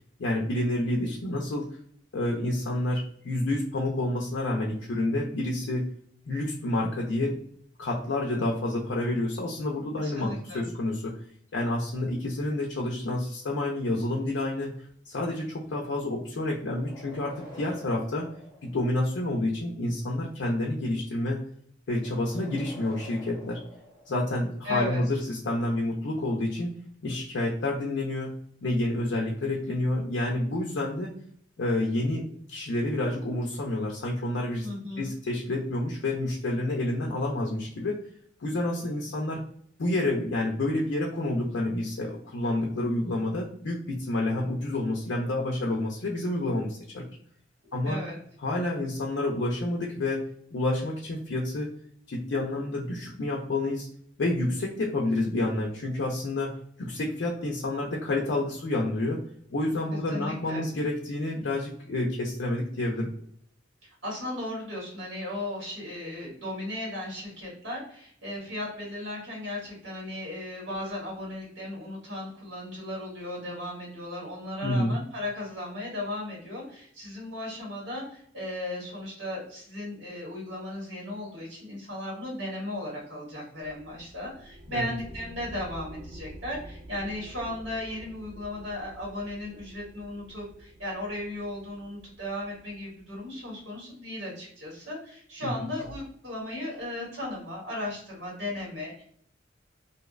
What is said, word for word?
Yani bilinirliği dışında nasıl, eee, insanlar yüzde yüz pamuk olmasına rağmen iki üründe birisi lüks bir marka diye katlarca daha fazla para veriyorsa aslında burada da aynı mantık Kesinlikle. söz konusu. Yani aslında ikisinin de çalıştıran sistem aynı, yazılım dili aynı. Sadece çok daha fazla opsiyon eklenmiş. Çünkü artık diğer tarafta bir dominasyon olduğu için insanlar kendilerini geliştirme, eee, çabasına girişmiyor o şirketler. Zaten hâlihazır Evet. sistemden bir mutluluk olduğu için ne şikâyetler dinleniyor, ne yeni özellikler ekleniyor. Yani bu yüzden de, eee, yeni kişileri birazcık umursamıyorlar. Sanki onlar bir Hı risk hı. risk teşkil etmiyormuş ve müşterilerini elinden alamazmış gibi. Bu yüzden aslında insanlar bu yere, yani böyle bir yere konulduklarını bilse kullandıkları uygulamada büyük bir ihtimalle hem ucuz olmasıyla hem daha başarılı olmasıyla bizim uygulamamızı seçerler. Ama Evet. hâlâ insanlara ulaşamadık ve ulaşmak için fiyatı ciddi anlamda düşük mü yapmalıyız ve yüksek de yapabiliriz bir yandan. Çünkü aslında yüksek fiyat da insanlarda kalite algısı uyandırıyor. O yüzden burada ne Kesinlikle. yapmamız gerektiğini birazcık, eee, kestiremedik diyebilirim. Aslında doğru diyorsun. Hani, o şi eee, domine eden şirketler, eee, fiyat belirlerken gerçekten, hani, eee, bazen aboneliklerini unutan kullanıcılar oluyor, devam ediyorlar. Hı Onlara hı. rağmen para kazanmaya devam ediyor. Sizin bu aşamada, eee, sonuçta sizin, eee, uygulamanız yeni olduğu için insanlar bunu deneme olarak alacaklar en başta. Evet. Beğendiklerinde devam edecekler. Yani, şu anda yeni bir uygulamada, a abonenin ücretini unutup, yani, oraya üye olduğunu unutup devam etme gibi bir durumu söz konusu değil açıkçası. Şu Hı hı. anda uygulamayı, eee, tanıma, araştırma, deneme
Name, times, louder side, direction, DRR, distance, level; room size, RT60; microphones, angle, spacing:
voice 1, 0.2-1.7 2.1-5.9 6.3-7.4 7.8-11.1 11.5-14.7 15.0-18.3 18.6-21.4 21.9-23.6 24.1-26.7 27.0-28.3 28.6-31.1 31.6-34.7 35.0-38.0 38.4-39.4 39.8-47.1 47.7-48.0 48.4-50.2 50.5-51.7 52.1-53.9 54.2-59.2 59.5-63.1 74.6-75.0 84.7-84.9 95.4-95.7, left 1 dB, 70° left, -1 dB, 0.4 m, -29 dB
voice 2, 10.0-10.6 24.6-25.0 34.6-35.1 47.8-48.1 60.1-60.6 63.8-99.0, left 1 dB, 80° right, -4 dB, 1.2 m, -36 dB
sound 1, 16.6-19.4 22.0-24.7, left 1 dB, 15° left, 0.6 m, -48 dB
sound 2, 83.6-93.6, equal, 45° right, 0.5 m, -48 dB
2.5 x 2.1 x 2.3 m, 0.63 s
head